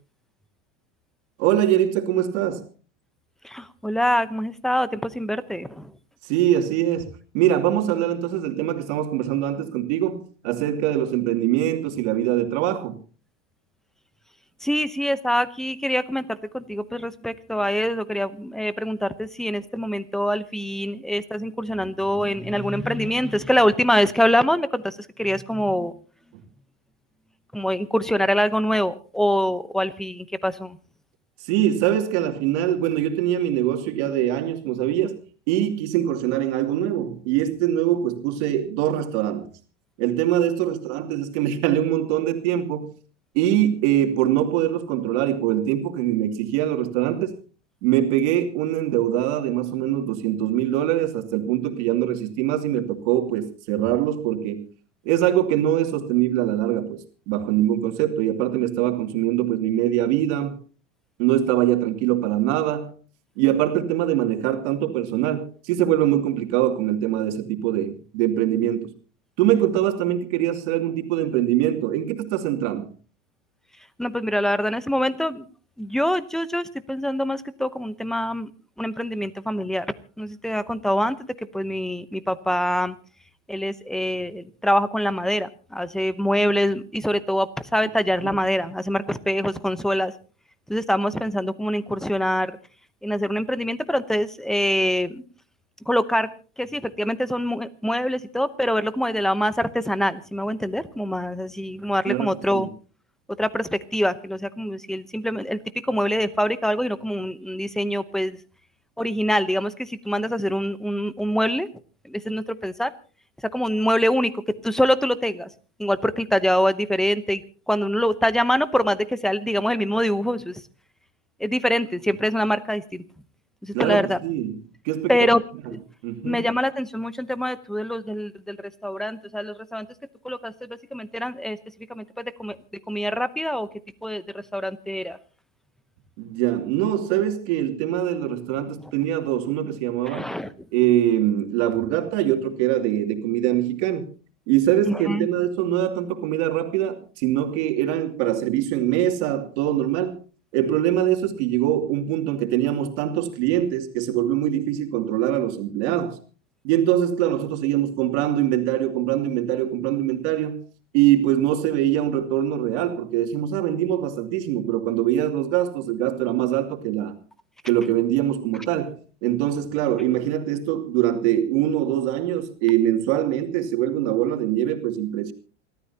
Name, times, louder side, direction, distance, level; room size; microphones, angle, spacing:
voice 1, 1.4-2.7 6.2-13.0 26.3-26.4 31.4-35.2 35.5-39.4 40.0-42.9 43.3-47.4 47.8-54.7 55.0-60.6 61.2-62.9 63.4-68.9 69.4-72.9 102.1-102.7 123.7-124.6 124.8-125.1 126.0-126.5 136.2-140.3 140.7-144.1 144.5-150.2 150.5-156.2 156.6-160.6 160.9-167.2 167.6-169.0 169.2-175.3, right 12 dB, 65° right, 2.7 m, -23 dB
voice 2, 3.4-5.9 14.6-25.9 27.5-30.8 74.0-75.4 75.8-78.5 78.8-79.9 80.2-81.3 81.5-83.0 83.5-90.1 90.7-92.5 93.0-95.2 95.9-96.3 96.6-102.7 103.4-108.4 109.0-111.7 112.1-112.9 113.4-114.3 114.6-115.5 115.8-117.4 117.7-120.6 121.4-123.0 123.6-124.2 125.1-125.4 125.7-125.8 126.2-128.6 128.8-129.9 130.2-131.6 131.9-132.6 132.9-133.7 134.0-134.2 134.5-135.2 140.1-140.5 144.9-145.3, equal, ahead, 0.8 m, -24 dB
28.0 x 13.5 x 2.8 m
supercardioid pair, 130°, 37 cm